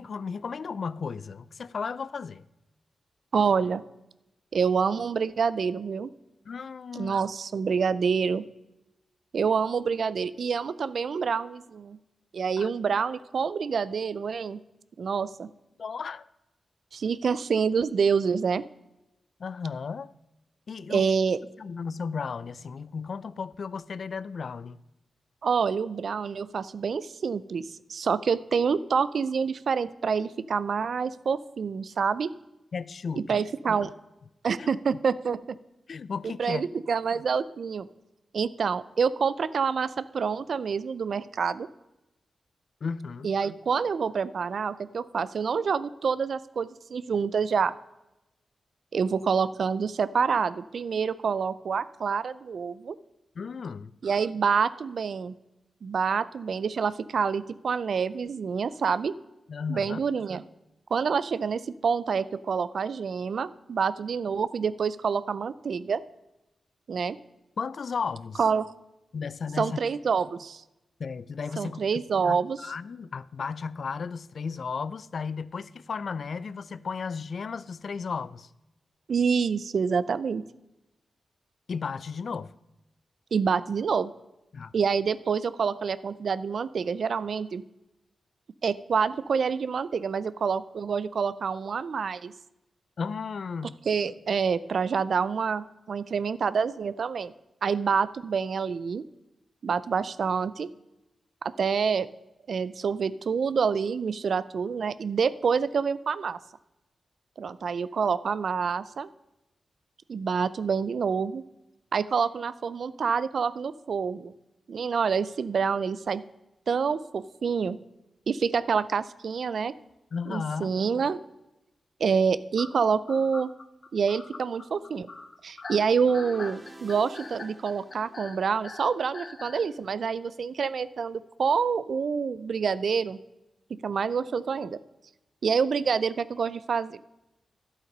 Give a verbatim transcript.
Me recomenda alguma coisa. O que você falar, eu vou fazer. Olha, eu amo um brigadeiro, viu? Hum, Nossa, um brigadeiro. Eu amo o brigadeiro. E amo também um browniezinho. E aí, um brownie com brigadeiro, hein? Nossa, Ó. fica assim dos deuses, né? Aham. E o que que É, você usa no seu brownie, assim? Me, me conta um pouco, porque eu gostei da ideia do brownie. olha, o brownie eu faço bem simples. Só que eu tenho um toquezinho diferente para ele ficar mais fofinho, sabe? E Ketchup. para ele ficar um, O e que que para é? ele ficar mais altinho. Então, eu compro aquela massa pronta mesmo do mercado. Uhum. E aí, quando eu vou preparar, o que é que eu faço? Eu não jogo todas as coisas assim juntas já. Eu vou colocando separado. Primeiro eu coloco a clara do ovo Hum. e aí bato bem. Bato bem, deixo ela ficar ali tipo uma nevezinha, sabe? Bem Aham. durinha. Quando ela chega nesse ponto, aí é que eu coloco a gema, bato de novo e depois coloco a manteiga, né? Quantos ovos Colo- nessa, São nessa três ovos. receita? Daí você São três começa ovos. a, a- bate a clara dos três ovos, daí depois que forma a neve, você põe as gemas dos três ovos Isso, exatamente. e bate de novo. E bate de novo. Tá. E aí depois eu coloco ali a quantidade de manteiga. Geralmente é quatro colheres de manteiga, mas eu coloco, eu gosto de colocar um a mais, Hum, porque é para já dar uma, uma incrementadazinha também. Aí bato bem ali, bato bastante, até é, dissolver tudo ali, misturar tudo, né? E depois é que eu venho com a massa. Pronto, aí eu coloco a massa e bato bem de novo. Aí coloco na forma untada e coloco no fogo. Menina, olha, esse brownie ele sai tão fofinho e fica aquela casquinha, né, em aham. cima. É, e coloco. E aí ele fica muito fofinho. E aí eu gosto ta- de colocar com o brownie. Só o brownie já fica uma delícia, mas aí você incrementando com o brigadeiro, fica mais gostoso ainda. E aí o brigadeiro, o que é que eu gosto de fazer?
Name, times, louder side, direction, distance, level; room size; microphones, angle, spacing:
voice 1, 0.0-2.5 6.5-7.2 12.6-12.7 15.8-16.2 19.4-20.1 20.7-21.0 21.6-24.8 32.7-33.4 33.8-33.9 34.6-34.7 35.9-36.7 42.8-43.3 53.4-53.9 59.5-60.0 67.6-68.4 69.1-69.8 71.0-71.8 72.2-78.5 81.7-82.6 84.5-84.7 93.0-93.8 120.1-120.8, left 5 dB, 65° left, 0.4 m, -34 dB
voice 2, 3.3-3.8 4.5-6.1 6.9-8.4 9.3-12.0 12.3-14.6 15.0-15.5 16.9-18.6 20.9-21.4 25.4-27.6 27.9-32.3 33.2-33.9 34.4-35.6 36.2-37.9 38.3-41.7 43.2-47.7 48.9-53.0 54.0-55.3 55.8-59.1 59.7-60.4 60.9-66.0 66.9-67.2 68.4-68.7 69.6-70.6 71.6-72.6 79.1-80.4 83.3-84.1 84.7-87.6 88.6-92.3 93.9-97.3 97.6-99.1 99.6-100.7 101.4-102.1 102.5-106.4 107.4-109.1 110.1-111.4 111.9-114.3 114.7-116.2 116.7-117.8 118.3-119.7 120.3-121.2 122.0-123.5 123.9-125.1 125.4-133.2 133.7-134.8 135.4-137.0, right 6 dB, 70° right, 0.4 m, -27 dB
sound 1, 122.6-129.7, left 3 dB, 45° left, 1.0 m, -43 dB
sound 2, 125.9-129.1, right 2 dB, 15° right, 0.6 m, -48 dB
11.5 x 8.0 x 5.3 m
wide cardioid pair, 85°, 0 cm